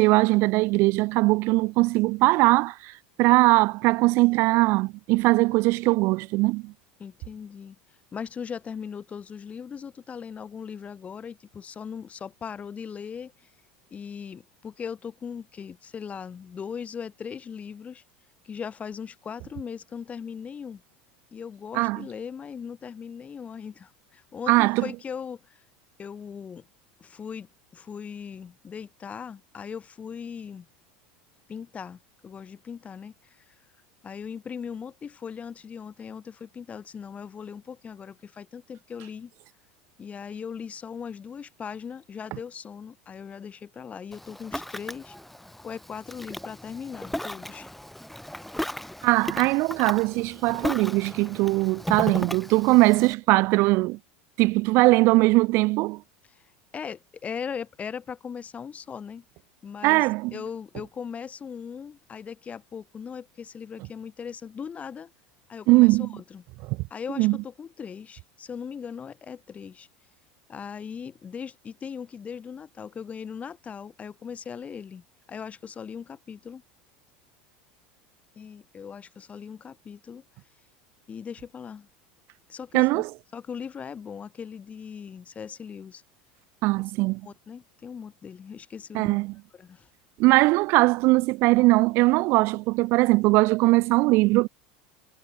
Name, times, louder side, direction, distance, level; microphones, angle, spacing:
voice 1, 0.0-2.9 3.2-6.7 21.7-22.0 24.5-24.8 49.0-54.0 54.4-56.0 59.8-60.3 65.7-66.1 66.7-66.8 67.2-67.4 82.7-83.1 86.6-87.2 88.9-89.3 90.2-94.5, right 22 dB, 60° right, 0.4 m, -20 dB
voice 2, 7.0-7.8 8.1-13.5 13.9-18.0 18.4-20.8 21.3-25.6 26.0-26.7 27.0-30.7 31.5-33.5 34.0-39.3 40.0-45.2 45.6-47.7 56.3-56.4 56.7-59.2 59.6-65.1 65.5-66.4 66.9-69.9 70.5-76.6 78.4-80.2 81.1-81.9 82.5-83.0 83.3-86.0 87.2-89.2 89.5-89.9, left 7 dB, 30° left, 1.3 m, -39 dB
Ocean, 44.1-53.1, left 1 dB, 5° left, 0.6 m, -36 dB
hypercardioid pair, 95°, 5 cm